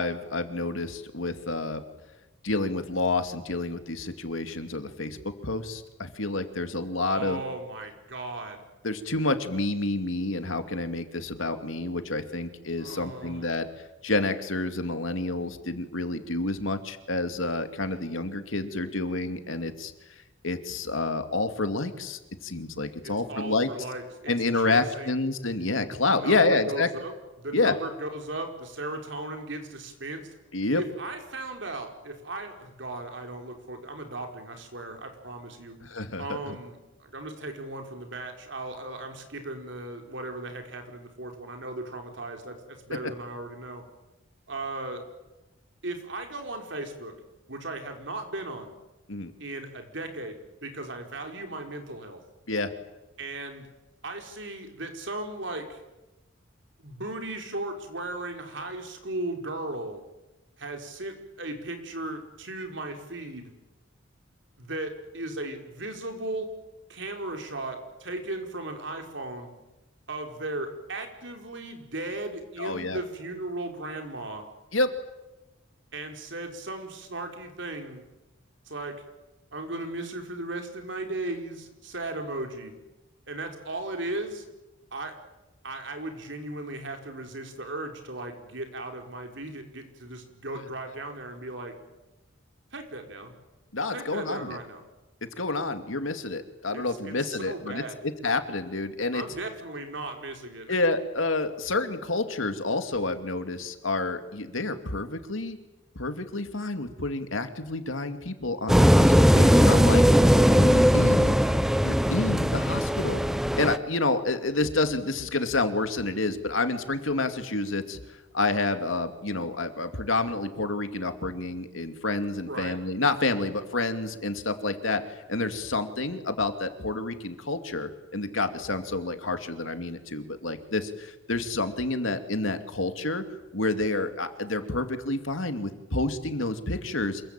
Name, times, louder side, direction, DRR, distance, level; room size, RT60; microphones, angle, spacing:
voice 1, 0.0-1.8 2.4-7.4 8.8-13.7 14.0-19.9 20.4-23.7 24.3-26.9 27.5-27.7 30.5-30.8 35.8-36.5 49.1-49.3 52.5-52.7 72.6-73.0 74.7-74.9 90.5-90.7 93.7-94.6 95.2-99.2 100.7-105.6 106.0-111.4 111.8-113.2 113.6-118.0 118.3-133.2 133.5-137.2, left 2 dB, 85° left, 8 dB, 2.6 m, -29 dB
voice 2, 7.0-8.6 12.8-13.4 23.3-25.1 26.1-27.1 27.4-30.3 30.7-35.7 36.2-43.8 44.5-45.0 45.8-47.1 47.5-48.7 49.4-52.2 53.2-53.7 54.0-55.8 56.8-60.0 60.6-63.5 64.6-66.5 66.9-69.5 70.1-74.4 75.9-78.0 78.7-79.0 79.5-82.7 83.3-84.4 84.9-85.1 85.6-91.7 92.7-93.3 93.9-94.8 96.7-98.0 99.1-100.8 122.5-122.8, right 2 dB, 65° right, 4 dB, 4.9 m, -36 dB
sound 1, 108.7-113.8, equal, ahead, 0.9 m, -19 dB
27.5 x 21.5 x 9.1 m, 1.0 s
head